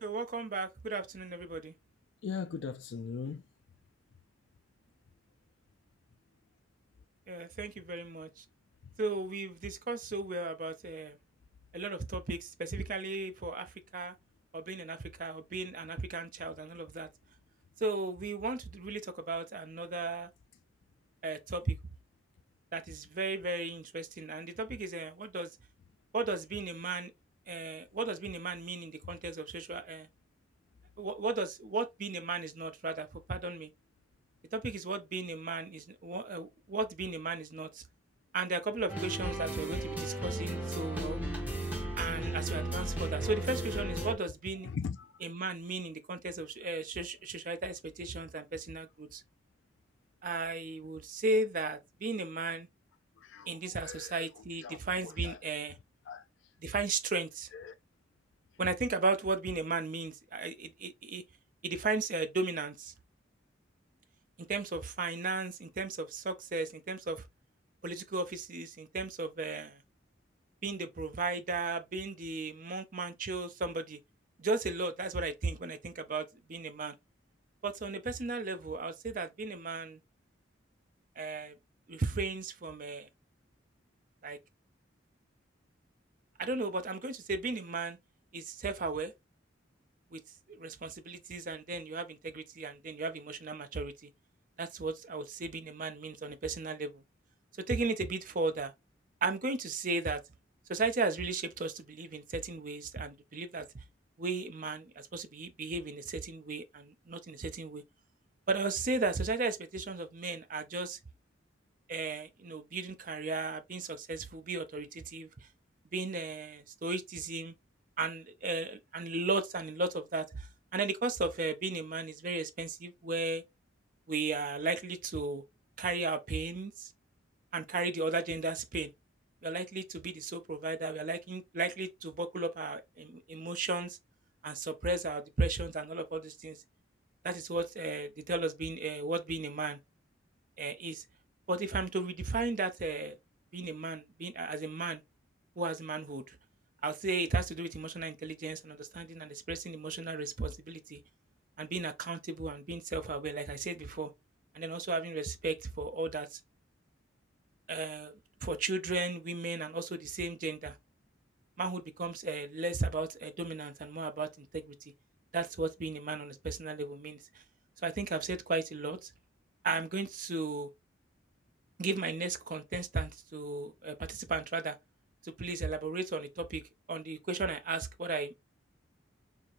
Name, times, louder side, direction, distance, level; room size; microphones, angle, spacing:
voice 1, 0.0-1.7 7.3-8.4 9.0-11.2 11.7-14.1 14.5-17.1 17.8-20.3 21.2-21.8 22.7-25.5 26.1-27.1 27.5-30.1 31.0-33.7 34.5-37.8 38.3-41.2 42.0-44.7 45.2-49.2 50.2-52.7 53.5-55.8 56.6-57.5 58.6-61.2 61.6-62.9 64.4-67.2 67.8-69.8 70.6-74.0 74.4-76.9 77.6-80.0 81.2-81.6 81.9-83.1 84.2-84.4 86.4-88.0 88.3-89.1 90.1-90.2 90.5-94.1 94.6-97.0 97.7-98.7 99.2-100.2 100.7-103.8 104.2-107.8 108.5-111.0 111.9-115.5 115.9-117.5 118.0-123.4 124.1-125.4 125.8-126.9 127.5-128.9 129.4-134.0 134.4-136.6 137.2-139.8 140.6-141.0 141.5-143.2 143.5-145.0 145.6-146.4 146.8-151.0 151.6-154.1 154.5-156.4 157.7-160.8 161.6-164.7 165.3-167.4 167.8-169.1 169.6-170.7 171.8-174.8 175.2-176.6 176.9-178.3, right 3 dB, 45° right, 0.6 m, -35 dB
voice 2, 2.2-3.4 44.7-45.1 53.3-53.5 53.8-54.0 54.6-54.8 55.2-55.3 56.1-56.2, left 6 dB, 75° left, 0.4 m, -38 dB
sound 1, 38.9-44.1, right 1 dB, 10° right, 1.2 m, -35 dB
4.5 x 2.8 x 2.5 m
head